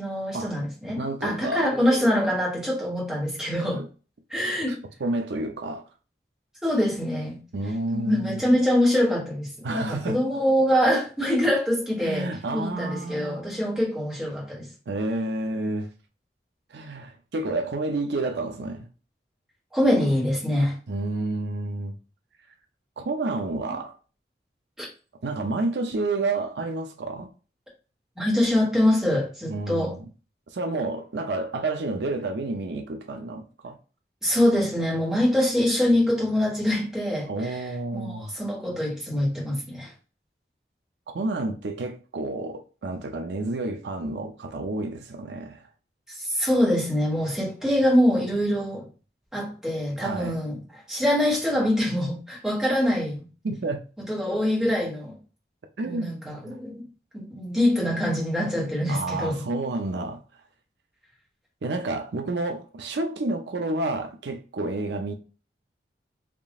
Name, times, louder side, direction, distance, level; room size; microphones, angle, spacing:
voice 1, 0.0-3.8 4.3-4.7 6.6-7.4 7.9-14.7 19.7-20.8 24.8-24.9 28.2-29.9 34.2-37.3 37.9-39.9 46.1-48.9 49.3-50.6 50.9-53.2 54.1-55.1 55.8-56.8 57.1-59.4, left 1 dB, 5° right, 1.3 m, -24 dB
voice 2, 1.0-1.8 3.7-3.9 4.7-5.8 7.5-8.4 9.6-10.2 12.0-13.5 14.9-15.9 16.7-18.9 20.9-21.9 23.0-23.9 25.2-27.3 29.5-30.1 30.5-33.8 37.3-38.3 41.1-45.6 50.0-50.4 53.4-53.8 55.8-56.6 58.9-60.2 61.6-65.1, right 2 dB, 80° right, 0.6 m, -30 dB
3.6 x 2.4 x 3.6 m
head